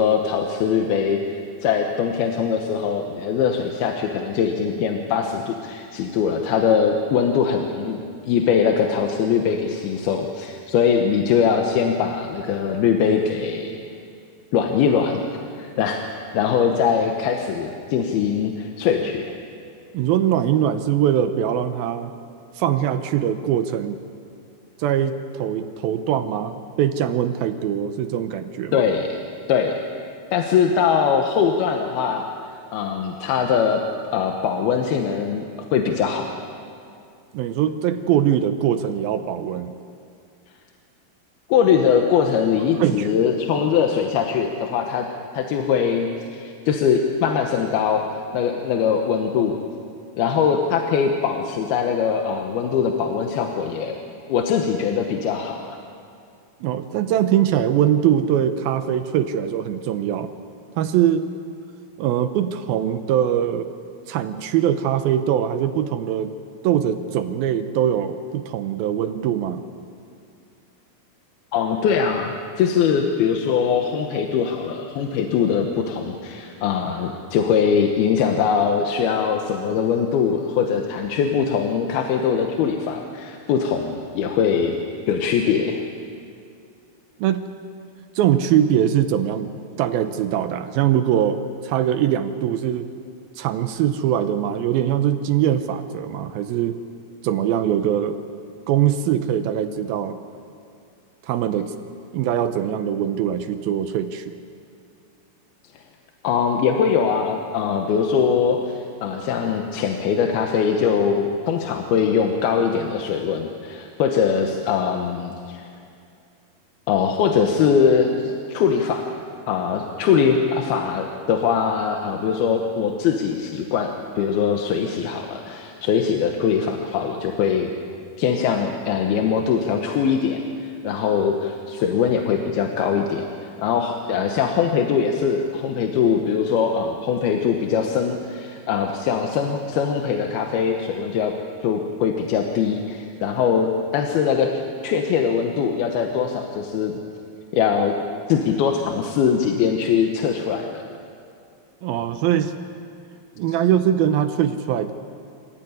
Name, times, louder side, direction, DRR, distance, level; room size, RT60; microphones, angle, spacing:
voice 1, 0.0-13.7 14.5-15.2 15.6-16.0 16.3-19.3 28.7-29.1 29.5-29.8 30.3-32.3 32.7-33.8 34.1-35.5 35.7-36.3 41.5-45.1 45.3-48.0 48.3-49.6 50.2-54.0 54.3-55.8 71.5-84.8 85.1-85.8 106.2-115.7 116.9-119.0 119.5-127.7 128.2-141.3 141.6-147.0 147.5-148.0 148.3-150.8, left 7 dB, 80° left, 3 dB, 3.0 m, -21 dB
voice 2, 19.9-22.1 22.6-24.0 24.8-28.8 37.3-39.7 42.6-43.3 43.6-43.7 56.6-60.3 60.8-61.3 62.0-63.7 64.1-66.3 66.6-69.6 87.2-87.5 88.2-89.5 89.8-92.9 93.4-96.8 97.2-98.2 98.7-100.2 101.2-101.7 102.1-104.4 151.8-152.5 153.4-154.9, right 10 dB, 80° right, 9 dB, 2.5 m, -22 dB
27.0 x 14.5 x 9.6 m, 2.4 s
omnidirectional pair, 4.5 m